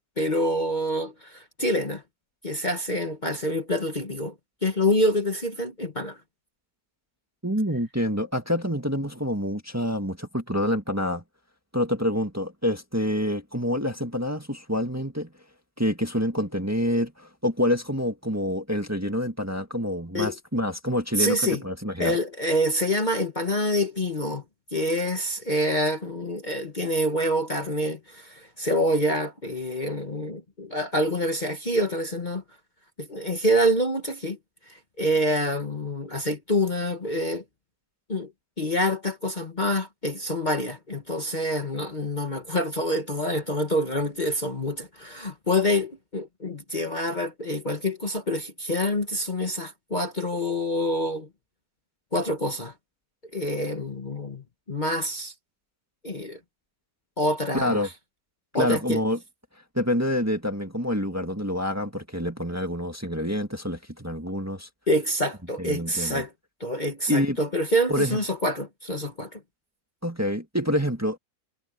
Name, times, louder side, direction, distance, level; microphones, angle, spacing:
voice 1, 0.2-2.0 2.4-4.3 4.6-6.2 20.1-20.3 21.2-21.6 22.0-24.4 24.7-32.4 33.0-34.4 34.7-37.4 38.1-38.3 38.6-51.3 52.1-52.7 53.3-55.3 56.0-56.4 57.2-57.9 58.5-59.0 64.9-66.3 66.6-69.4, equal, 30° left, 1.6 m, -26 dB
voice 2, 7.4-11.2 11.7-15.3 15.8-22.2 57.5-57.9 58.5-59.2 59.7-64.7 65.6-66.2 67.1-67.4 67.9-68.2 70.0-71.2, equal, 10° right, 1.8 m, -27 dB
omnidirectional pair, 1.6 m